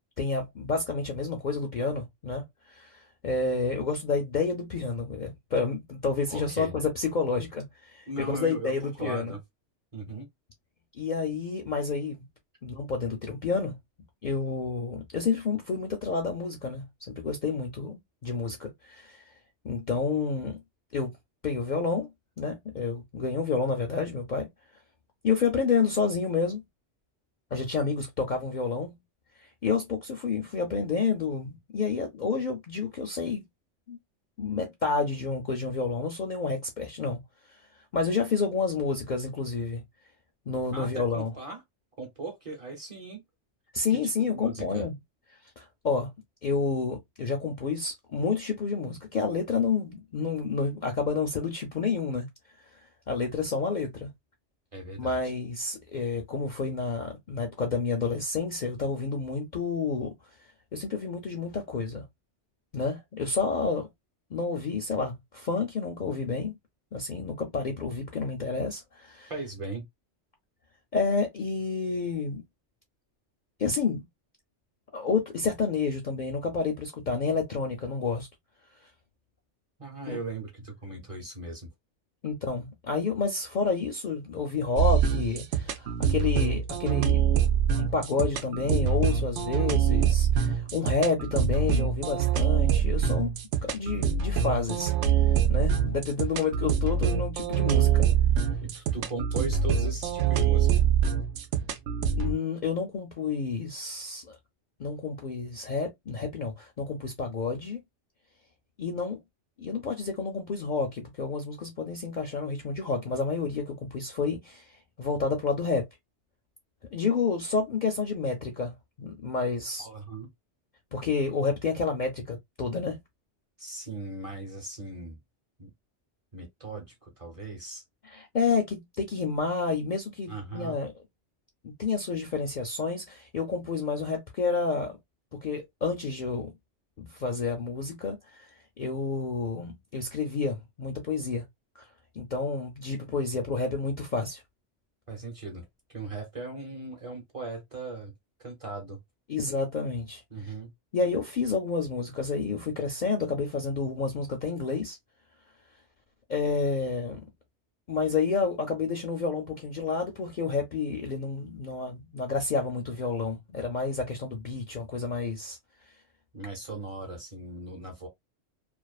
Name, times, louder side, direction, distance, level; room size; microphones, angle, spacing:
voice 1, 0.2-9.3 10.9-12.2 12.6-13.8 14.2-19.3 19.6-20.6 20.9-21.1 21.4-22.1 22.4-24.5 25.2-26.6 27.5-29.0 29.4-33.5 33.9-34.0 34.4-37.2 37.5-37.6 37.9-39.8 40.5-41.3 43.7-44.9 45.6-46.1 46.4-52.3 52.7-52.8 53.1-54.1 55.0-60.1 60.7-62.0 62.7-63.9 64.3-66.5 66.9-69.3 70.9-72.4 73.6-74.1 74.9-78.3 80.1-80.2 82.2-87.2 87.7-93.3 93.6-94.9 95.5-98.1 102.2-104.4 104.8-107.8 108.8-109.2 109.6-115.9 116.9-118.7 119.0-119.9 120.9-123.0 128.0-130.9 131.6-135.0 135.4-136.5 137.0-138.5 138.8-141.4 141.8-141.9 142.1-144.4 149.3-150.5 150.9-155.0 156.3-157.2 157.9-165.6, left 4 dB, 55° left, 0.5 m, -29 dB
voice 2, 6.3-6.8 8.1-9.4 9.9-10.3 40.7-41.6 42.0-43.2 43.9-44.8 54.7-55.3 69.3-69.9 79.8-81.7 98.6-100.8 119.8-120.3 123.6-125.2 125.6-125.7 126.3-127.8 130.3-130.8 145.1-148.1 148.4-149.0 150.3-150.7 166.3-168.1, right 3 dB, 30° right, 0.8 m, -38 dB
sound 1, 84.8-102.3, right 8 dB, 85° right, 0.9 m, -25 dB
2.5 x 2.4 x 2.3 m
omnidirectional pair, 1.2 m